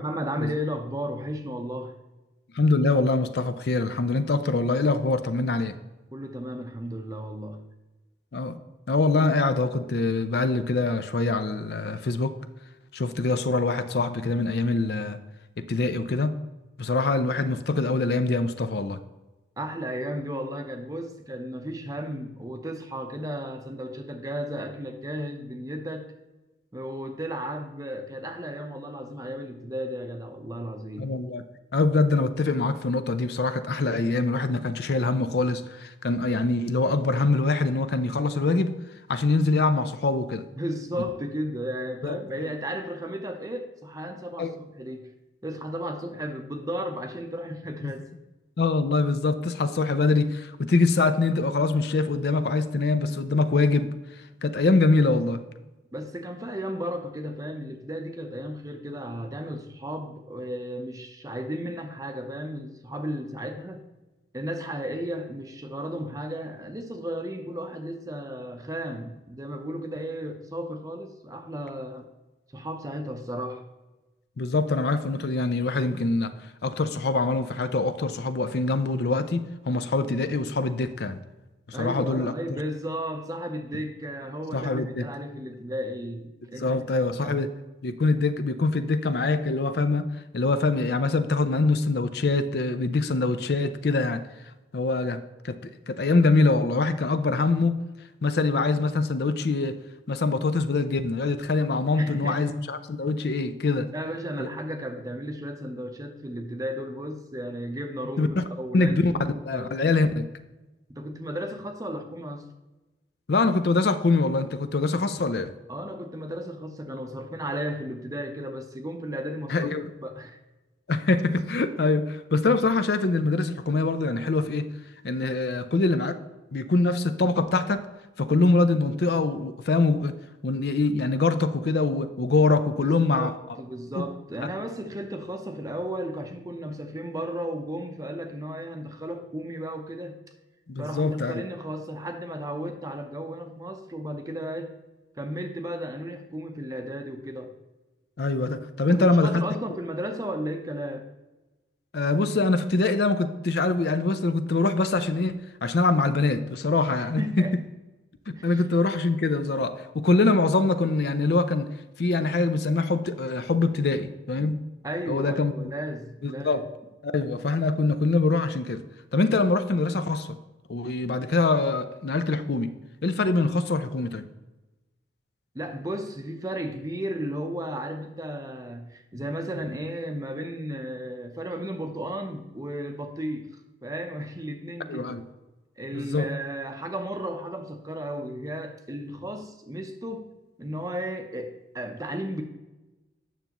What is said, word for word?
محمد عامل ايه الاخبار؟ وحشني والله. الحمد لله والله يا مصطفى بخير، الحمد لله. انت اكتر والله. ايه الاخبار؟ طمنا عليك. كله تمام الحمد لله والله. اه اه والله انا قاعد اهو، كنت بقلب كده شويه على الفيسبوك. شفت كده صوره لواحد صاحبي كده من ايام الابتدائي وكده. بصراحه الواحد مفتقد اول الايام دي يا مصطفى والله. احلى ايام دي والله. كان بص كان مفيش هم، وتصحى كده سندوتشاتك جاهزه، اكلك جاهز، دنيتك، وتلعب. كانت احلى ايام والله العظيم، ايام الابتدائي دي يا جدع والله اه العظيم. والله. اه بجد انا بتفق معاك في النقطه دي. بصراحه كانت احلى ايام، الواحد ما كانش شايل هم خالص. كان يعني اللي هو اكبر هم الواحد ان هو كان يخلص الواجب عشان ينزل يلعب مع صحابه وكده. بالظبط كده يعني فاهم. هي انت عارف رخامتها في ايه؟ صحيان سبعة الصبح دي. تصحى سبعة الصبح بالضرب عشان تروح المدرسه. اه والله بالظبط، تصحى الصبح بدري وتيجي الساعة اتنين تبقى خلاص مش شايف قدامك وعايز تنام، بس قدامك واجب. كانت أيام جميلة والله. بس كان في ايام بركه كده فاهم. الابتدائي دي كانت ايام خير كده، هتعمل صحاب آه، مش عايزين منك حاجه فاهم. الصحاب اللي ساعتها الناس حقيقيه، مش غرضهم حاجه، لسه صغيرين، كل واحد لسه خام زي ما بيقولوا كده، ايه، صافي خالص. احلى صحاب ساعتها الصراحه. بالظبط أنا معاك في النقطة دي. يعني الواحد يمكن أكتر صحاب عملهم في حياته أو أكتر صحاب واقفين جنبه دلوقتي هم أصحاب ابتدائي وأصحاب الدكة يعني. بصراحة دول ايوه اي أكتر. بالظبط، صاحب الدكه هو ده صاحب اللي بيتقال الدكة. عليه في الابتدائي. انت بالظبط أيوه صاحب. بيكون الدك بيكون في الدكة معاك، اللي هو فاهم اللي هو فاهم يعني مثلا بتاخد منه سندوتشات، بيديك سندوتشات كده يعني. هو كانت كانت أيام جميلة والله. الواحد كان أكبر همه مثلا يبقى عايز مثلا سندوتش، مثلا بطاطس بدل جبنة، يقعد يتخانق مع مامته إن هو عايز مش عارف سندوتش إيه كده. لا يا باشا، انا الحاجه كانت بتعمل لي شويه سندوتشات في الابتدائي دول، بص يعني جبنه كنت رومي بتروح بقى منك بيهم ولانشون على على وبتاع. العيال هناك. انت كنت في مدرسه خاصه ولا حكومه اصلا؟ لا انا كنت مدرسه حكومي والله. انت كنت مدرسه خاصه ولا ايه؟ اه انا كنت مدرسه خاصه، كانوا صارفين عليا في الابتدائي كده، بس جم في الاعدادي مصروف ايوه. بقى. ايوه بس انا بصراحه شايف ان المدارس الحكوميه برضه يعني حلوه في ايه؟ ان كل اللي معاك بيكون نفس الطبقه بتاعتك، فكلهم ولاد المنطقه وفاهم و- و- يعني جارتك وكده و- وجارك وكلهم مع. بالظبط بالظبط. انا بس دخلت الخاصه في الاول عشان كنا مسافرين بره، وجم فقال لك ان هو ايه، هندخله حكومي بقى وكده. فراحوا بالظبط مدخليني ايوه. خاصه لحد ما اتعودت على الجو هنا في مصر، وبعد كده ايه، كملت بقى دقنوني حكومي في الاعدادي وكده. ايوه طب انت انت كنت لما شاطر دخلت. اصلا في المدرسه ولا ايه الكلام؟ آه، بص انا في ابتدائي ده ما كنتش عارف يعني. بص انا كنت بروح بس عشان ايه؟ عشان العب مع البنات بصراحه يعني. انا كنت بروح عشان كده بصراحه. وكلنا معظمنا كنا يعني اللي هو كان في يعني حاجه بنسميها حب حب ابتدائي فاهم. هو ده ايوه كان ايوه لازم لازم. بالظبط. ايوه فاحنا كنا كلنا بنروح عشان كده. طب انت لما رحت مدرسه خاصه وبعد كده نقلت الحكومي، ايه الفرق بين الخاصه والحكومي طيب؟ لا بص، في فرق كبير، اللي هو عارف انت، زي مثلا ايه، ما بين آه، فرق ما بين البرتقال والبطيخ فاهم. الاتنين ايوه كده. ايوه ال- بالظبط. آه، حاجه مره وحاجه مسكره قوي. هي الخاص ميزته ان هو ايه، آه، تعليم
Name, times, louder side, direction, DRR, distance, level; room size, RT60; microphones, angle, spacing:
voice 1, 0.0-1.9 6.1-7.6 19.6-26.1 26.7-31.1 40.6-44.5 44.8-45.1 45.4-48.0 55.9-63.8 64.3-72.1 72.5-73.6 81.7-87.4 101.9-102.7 103.9-110.1 110.9-112.4 115.7-120.4 132.8-140.2 140.8-144.7 145.2-147.5 148.9-151.0 157.2-157.6 158.4-158.6 164.8-166.6 175.5-183.5 183.8-185.1 185.8-190.3 190.6-192.4, equal, 20° right, 6 dB, 0.7 m, -34 dB
voice 2, 2.5-5.8 8.3-8.6 8.9-12.3 12.9-15.2 15.7-16.3 16.8-19.0 31.0-31.4 31.7-38.7 39.1-40.4 42.0-42.2 44.4-44.5 47.8-47.9 48.6-53.9 54.4-55.4 74.4-76.3 76.6-81.2 81.7-82.3 84.5-85.0 86.5-87.5 87.8-90.0 90.3-94.2 94.7-95.2 95.4-95.6 95.9-97.8 98.2-99.7 100.1-103.9 104.4-104.5 108.2-108.4 108.7-109.1 109.5-110.3 113.3-115.5 119.5-119.9 120.9-124.6 125.0-126.2 126.5-127.8 128.2-130.1 130.4-133.3 134.0-134.1 140.7-141.4 148.2-149.4 151.9-157.2 158.3-161.7 162.0-164.6 165.1-165.7 166.2-166.6 167.0-168.8 169.1-170.4 170.7-172.7 173.0-174.3 184.9-185.2 185.9-186.3, left 3 dB, 55° left, 10 dB, 0.5 m, -24 dB
9.2 x 6.8 x 3.0 m, 1.1 s
head